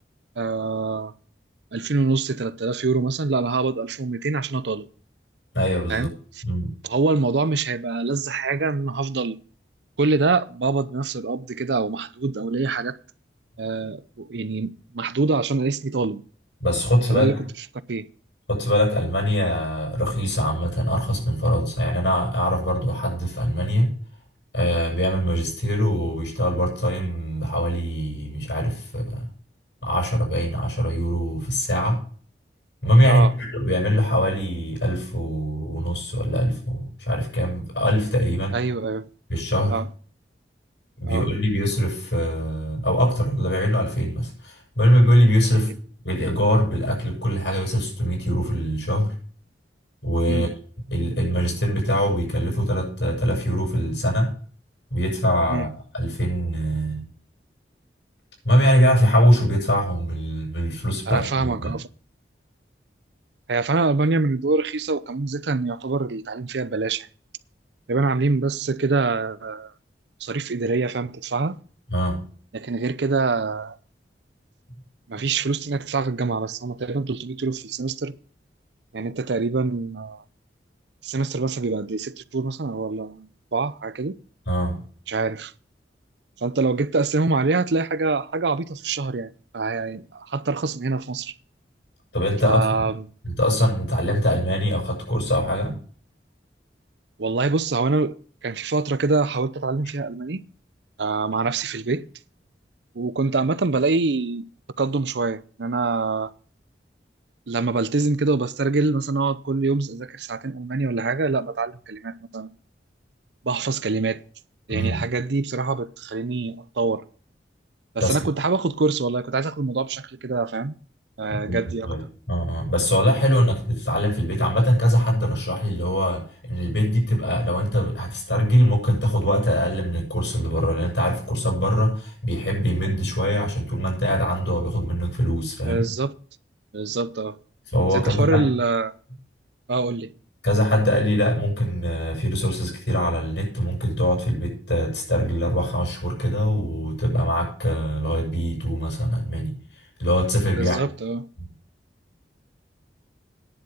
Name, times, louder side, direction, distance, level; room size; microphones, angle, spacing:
voice 1, 0.4-1.1 1.7-4.9 5.9-6.1 6.8-9.4 10.0-13.0 13.6-16.2 17.1-17.4 17.9-18.1 33.0-33.3 38.5-39.1 39.7-39.9 41.1-41.3 50.3-50.5 55.5-55.7 61.1-61.9 63.5-67.1 67.9-69.7 70.2-71.6 72.5-73.8 75.1-78.1 78.9-80.2 81.0-84.2 85.1-85.5 86.4-91.3 92.4-93.0 97.2-98.2 98.4-100.4 101.0-102.1 102.9-104.5 104.8-106.3 107.5-112.5 113.4-114.2 114.7-117.0 117.9-120.8 121.2-121.9 135.7-136.1 136.7-137.4 137.9-138.9 139.7-140.1 150.6-151.3, right 3 dB, 75° right, 0.7 m, -25 dB
voice 2, 5.5-6.1 6.5-6.7 16.6-17.3 18.5-23.9 24.5-29.3 29.8-32.0 32.8-38.6 39.3-39.8 41.0-45.7 46.0-49.1 50.0-50.5 50.9-54.3 54.9-55.7 55.9-57.0 58.4-61.8 71.9-72.2 84.5-84.8 92.1-92.9 93.2-95.8 114.7-115.0 118.0-118.2 121.4-122.0 122.3-135.8 137.7-138.5 140.4-149.5 150.0-150.8, equal, 80° left, 7.7 m, -22 dB
10.5 x 7.7 x 7.0 m
head